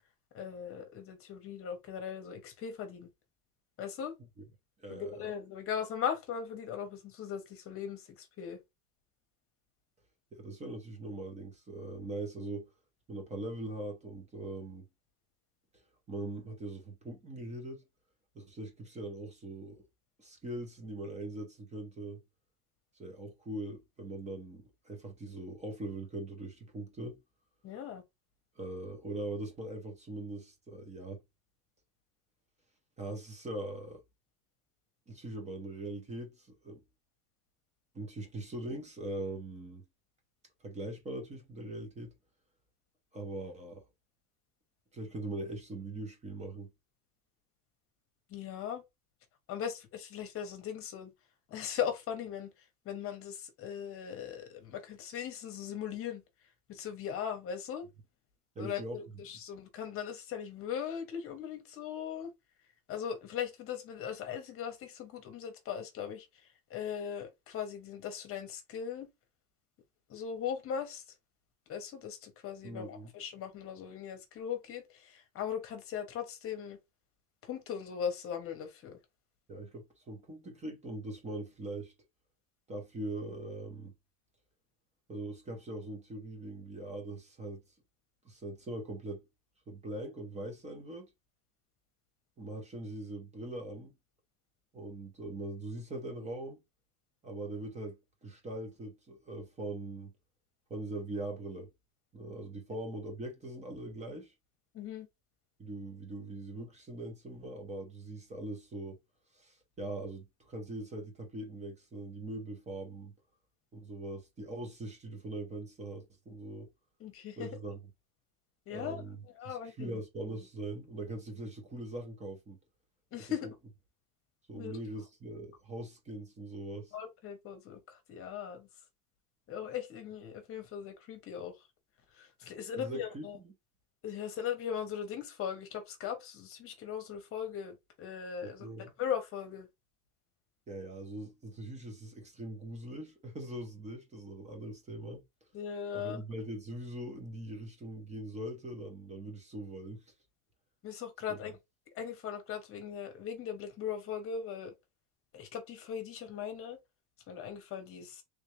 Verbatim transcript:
äh, in der Theorie dann auch generell so X P verdienen. Weißt du? Ja, ja, ja. Egal, was man macht, man verdient auch noch ein bisschen zusätzlich so Lebens-X P. Ja, das wäre natürlich nochmal links äh, nice, also dass man ein paar Level hat und ähm, man hat ja so von Punkten geredet. Also vielleicht gibt es ja dann auch so Skills, die man einsetzen könnte. Das wäre ja auch cool, wenn man dann einfach die so aufleveln könnte durch die Punkte. Ja. Äh, oder dass man einfach zumindest, äh, ja. Ja, es ist ja natürlich aber in Realität äh, natürlich nicht so links. Ähm, vergleichbar natürlich mit der Realität. Aber vielleicht könnte man ja echt so ein Videospiel machen. Ja. Am besten, vielleicht wäre so ein Ding so. Es wäre auch funny, wenn, wenn man das, äh, man könnte es wenigstens so simulieren. Mit so V R, weißt du? Ja, Oder auch, so kann, dann ist es ja nicht wirklich unbedingt so. Also, vielleicht wird das mit, das Einzige, was nicht so gut umsetzbar ist, glaube ich, äh, quasi, dass du deinen Skill so hoch machst. Weißt du, dass du quasi mhm. beim Abwäsche machen oder so irgendwie der Skill hochgeht. Aber du kannst ja trotzdem Punkte und sowas sammeln dafür. Ja, ich glaube, dass man Punkte kriegt und dass man vielleicht dafür, ähm, also es gab ja auch so eine Theorie wegen V R, dass halt, dass dein Zimmer komplett so blank und weiß sein wird. Und man hat ständig diese Brille an und äh, man, du siehst halt einen Raum, aber der wird halt gestaltet äh, von, von dieser V R-Brille. Ne? Also die Formen und Objekte sind alle gleich, Mhm. wie du, wie du, wie sie wirklich sind in deinem Zimmer, aber du siehst alles so, ja, also du kannst jederzeit die Tapeten wechseln, die Möbelfarben und sowas, die Aussicht, die du von deinem Fenster hast und so, solche Okay. Sachen. Ja, Ähm, das ja, weiß ich Gefühl nicht. hast, woanders zu sein. Und dann kannst du dir vielleicht so coole Sachen kaufen. Weißt du, so Mit Meeres, äh, Hausskins und sowas. Wallpaper und so. Oh Gott, ja. Das wäre auch echt irgendwie auf jeden Fall sehr creepy auch. Es, es erinnert mich Sehr an, creepy. ähm, ja, es erinnert mich aber an so eine Dings-Folge. Ich glaube, es gab so ziemlich genau so eine Folge, äh, so eine Okay. Black Mirror-Folge. Ja, ja, also natürlich ist es extrem gruselig. So ist es nicht, das ist noch ein anderes Thema. Aber wenn Ja, es halt jetzt sowieso in die Richtung gehen sollte, dann, dann würde ich so wollen. mir ist auch gerade ein, Ja. eingefallen, auch gerade wegen der, wegen der Black Mirror-Folge, weil ich glaube, die Folge, die ich auch meine, ist mir da eingefallen, die ist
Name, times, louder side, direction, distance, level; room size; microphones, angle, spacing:
voice 1, 0.3-3.1 3.8-4.2 4.9-8.6 27.6-28.0 48.3-48.8 49.5-51.1 51.5-52.5 52.8-56.2 56.7-57.9 58.6-62.3 62.9-66.3 66.7-69.1 70.1-71.0 71.7-76.8 77.4-79.0 104.7-105.1 117.0-117.6 118.7-119.1 119.4-120.0 123.1-123.5 124.5-124.7 126.9-128.7 129.5-131.5 132.2-133.4 134.0-139.7 145.5-146.2 150.8-151.5 151.9-154.7 155.3-156.8 157.3-158.2, left 8 dB, 30° left, 1.0 m, -39 dB
voice 2, 4.8-5.1 10.3-12.7 13.1-14.9 16.1-17.8 18.3-19.8 20.2-22.2 22.9-27.2 28.6-31.2 33.0-34.0 35.1-36.8 37.9-39.8 40.6-42.1 43.1-43.8 44.9-46.7 58.6-59.0 72.6-73.1 79.5-81.9 82.7-83.9 85.1-87.6 88.2-89.2 89.7-91.1 92.4-93.9 94.7-96.6 97.2-100.1 100.7-101.7 102.1-104.3 105.6-109.0 109.3-113.1 113.7-116.7 117.4-117.8 118.7-119.2 119.4-122.6 124.5-126.9 132.8-133.5 138.4-138.9 140.7-145.2 145.9-150.1 151.3-151.4, right 2 dB, 15° right, 0.7 m, -41 dB
3.2 x 3.2 x 3.1 m
cardioid pair, 175°, 45 cm